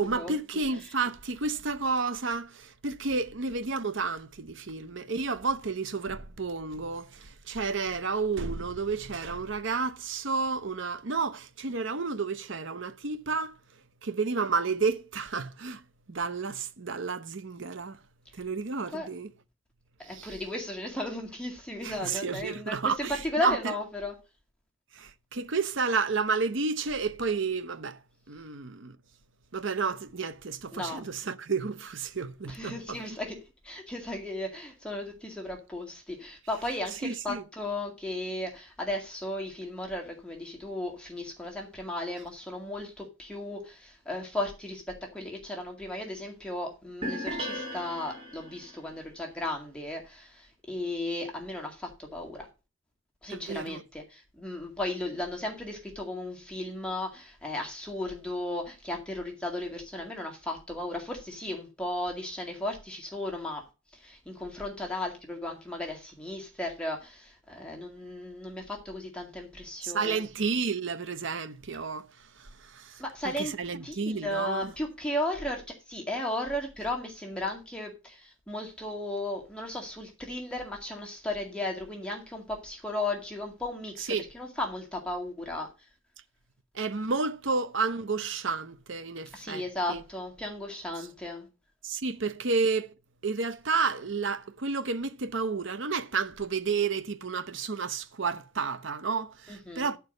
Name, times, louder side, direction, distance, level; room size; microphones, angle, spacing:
voice 1, 0.0-13.6 14.0-15.8 16.1-18.0 18.3-19.3 20.0-20.3 21.8-23.7 24.9-28.0 28.3-29.0 29.5-33.0 37.0-37.4 53.3-53.8 69.8-72.1 72.4-74.7 84.0-84.3 86.7-89.6 89.9-90.0 91.8-92.9 93.2-100.0, right 4 dB, 60° right, 0.8 m, -31 dB
voice 2, 20.0-24.1 30.7-31.0 32.5-33.4 33.6-52.5 53.2-63.6 63.9-70.2 73.0-73.5 73.8-85.7 89.3-91.5 99.5-99.9, left 1 dB, 5° left, 2.0 m, -35 dB
sound 1, 47.0-48.8, equal, 25° right, 4.2 m, -36 dB
11.0 x 4.6 x 6.4 m
head